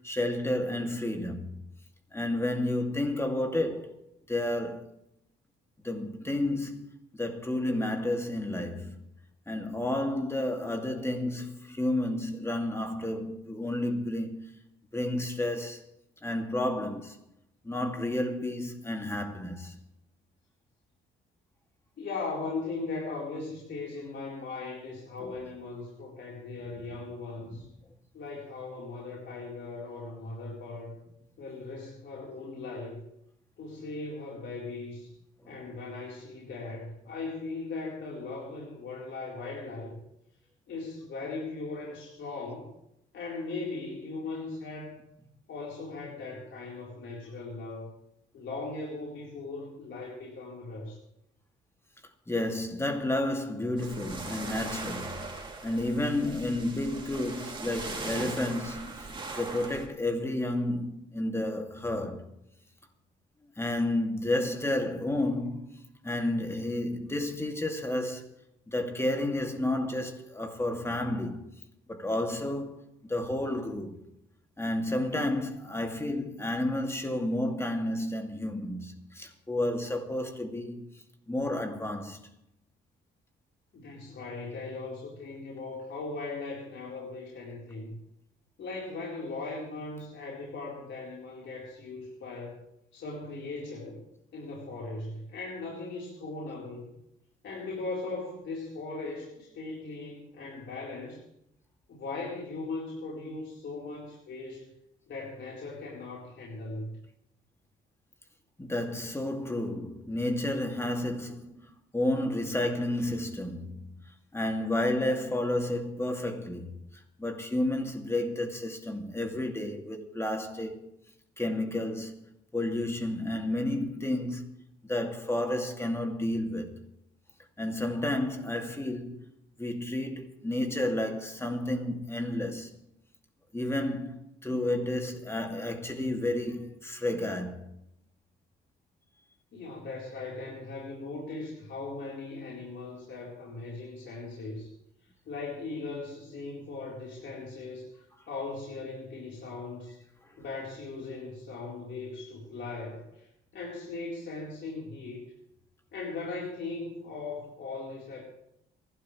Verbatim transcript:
shelter, and freedom. And when you think about it, they are the things that truly matters in life, and all the other things humans run after only bring, bring stress and problems, not real peace and happiness. Yeah, one thing that always stays in my mind is how animals protect their young ones, like how a mother tiger or a mother bird will risk her own life to save her babies. And when I see that, I feel that the love in wildlife wildlife is very pure and strong. And maybe humans had also had that kind of natural love long ago before life became rushed. Yes, that love is beautiful and natural. And even in big groups like elephants, they protect every young in the herd and just their own. And he, this teaches us that caring is not just uh, for family, but also the whole group. And sometimes I feel animals show more kindness than humans, who are supposed to be more advanced. That's right. I also think about how wildlife never waste anything. Like when a lion hunts, every part of the animal gets used by some creature in the forest, and nothing is thrown away. And because of this forest stay clean and balanced, while humans produce so much waste that nature cannot handle it. That's so true. Nature has its own recycling system, and wildlife follows it perfectly. But humans break that system every day with plastic, chemicals, pollution, and many things that forests cannot deal with. And sometimes I feel we treat nature like something endless, even though it is a- actually very fragile. Yeah, that's right. And have you noticed how many animals have amazing senses? Like eagles seeing for distances, owls hearing tiny sounds, bats using sound waves to fly, and snakes sensing heat. And when I think of all this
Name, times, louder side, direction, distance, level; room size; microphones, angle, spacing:
voice 1, 0.0-1.6 2.1-4.9 5.8-9.0 9.5-14.5 14.9-15.8 16.2-17.2 17.6-19.7 25.2-25.4 35.4-35.6 52.3-55.3 55.6-62.3 63.6-68.3 68.7-71.5 71.9-74.0 74.6-80.9 81.3-82.2 108.6-120.9 121.4-122.3 122.5-124.5 124.8-126.7 127.6-129.2 129.6-132.7 133.5-137.7, left 1 dB, 15° left, 2.6 m, -31 dB
voice 2, 22.0-27.6 28.1-30.9 31.4-33.0 33.6-35.1 35.5-40.0 40.7-42.7 43.1-45.0 45.5-47.9 48.3-51.0 83.7-88.0 88.6-92.6 92.9-94.0 94.3-96.9 97.4-101.2 101.9-104.7 105.1-106.9 139.5-144.7 145.3-150.0 150.4-153.3 153.5-155.2 155.9-158.2, left 3 dB, 65° left, 4.4 m, -39 dB
sound 1, 53.8-59.9, right 3 dB, 25° right, 3.3 m, -39 dB
27.5 x 12.5 x 3.4 m
cardioid pair, 90°, 20 cm